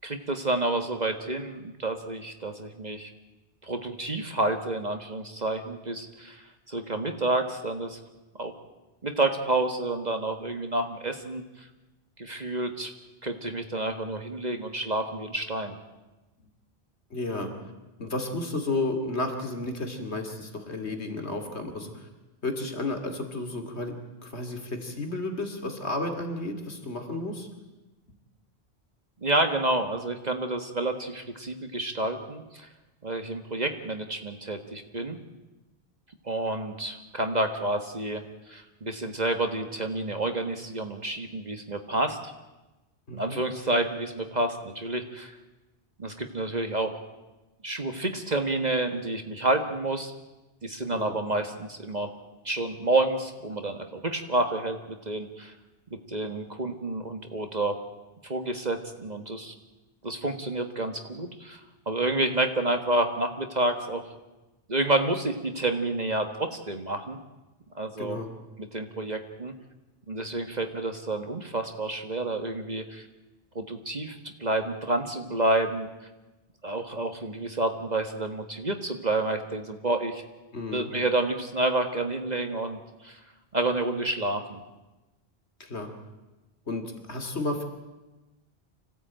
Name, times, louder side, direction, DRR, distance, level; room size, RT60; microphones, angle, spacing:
voice 1, 0.0-3.1 3.6-8.0 8.4-8.5 9.0-11.7 12.2-12.9 13.2-15.8 29.2-32.7 33.0-35.2 36.2-42.3 43.1-45.4 46.0-47.0 47.6-50.1 50.6-52.1 52.4-55.5 56.1-57.8 58.2-59.5 60.0-64.0 64.7-67.2 67.7-68.2 68.6-69.5 70.1-73.1 73.5-75.9 76.6-80.2 80.7-83.2 83.5-84.6, right 2 dB, 40° right, 6 dB, 1.6 m, -29 dB
voice 2, 17.1-17.5 18.0-22.1 22.4-23.9 24.2-27.5 43.1-43.4 50.9-51.1 68.0-68.3 80.5-80.9 85.6-85.9 86.7-87.6, left 2 dB, 85° left, 6 dB, 3.0 m, -32 dB
26.0 x 16.5 x 9.0 m, 1.1 s
omnidirectional pair, 1.1 m